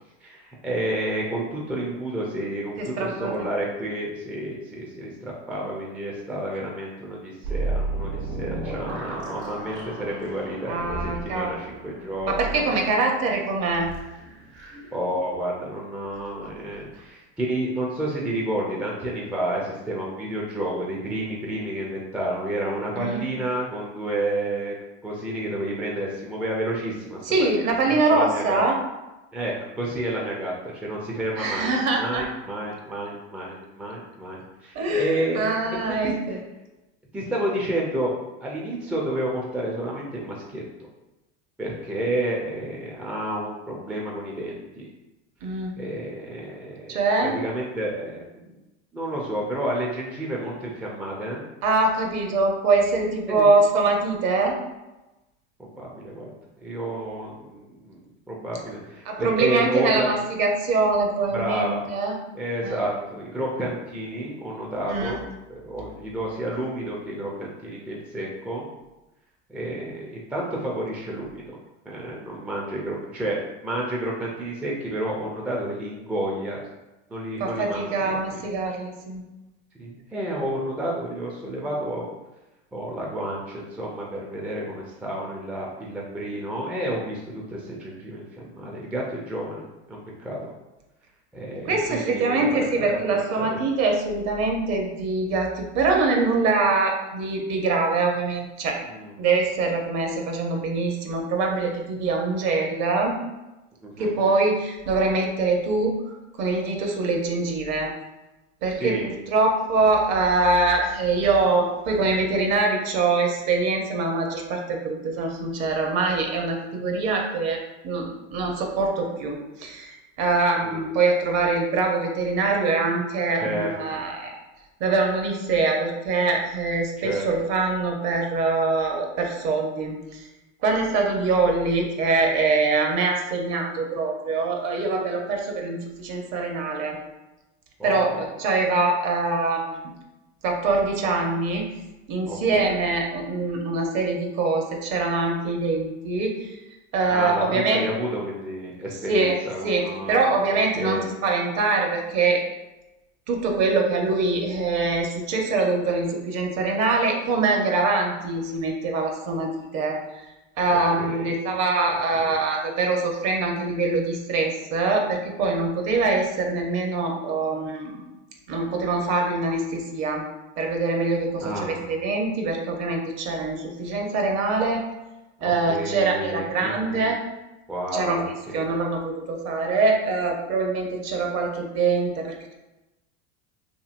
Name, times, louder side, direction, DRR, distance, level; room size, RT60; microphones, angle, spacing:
voice 1, 0.2-12.8 14.9-24.8 25.0-28.6 29.3-35.4 35.9-36.4 37.1-38.1 38.4-40.6 41.6-44.9 45.8-48.6 48.9-51.4 53.3-53.5 55.6-56.3 56.6-60.1 61.3-61.9 62.3-68.7 69.5-71.4 71.8-73.4 73.6-76.6 77.1-78.2 79.8-82.1 82.7-90.5 91.3-93.6 98.9-99.2 103.8-104.3 108.8-109.1 120.6-120.9 123.4-124.0 127.0-127.2 137.8-138.2 142.3-142.8 147.1-151.1 160.7-161.3 161.9-162.3 171.4-171.9 175.4-177.1 177.7-178.7, right 1 dB, 5° right, -3 dB, 0.3 m, -30 dB
voice 2, 2.8-3.3 10.7-11.5 12.3-13.9 23.0-23.2 27.2-28.8 31.4-32.3 34.7-36.4 45.4-45.8 46.9-47.4 51.6-54.6 59.0-62.1 62.6-62.9 64.9-65.2 77.4-79.2 91.7-98.8 99.2-103.2 104.0-106.0 106.4-107.9 108.6-117.6 117.8-124.3 124.8-130.3 130.6-137.0 137.8-139.9 140.4-141.6 142.1-146.6 146.9-147.8 149.1-149.4 149.6-149.8 150.1-152.4 153.3-160.0 160.6-168.0 168.5-170.2 170.6-174.8 175.4-177.2 177.9-178.2 178.5-182.5, right 3 dB, 50° right, 2 dB, 0.7 m, -24 dB
sound 1, 7.4-15.0, right 2 dB, 75° right, 1.1 m, -33 dB
2.9 x 2.6 x 2.5 m, 1.0 s
hypercardioid pair, 105°, 35 cm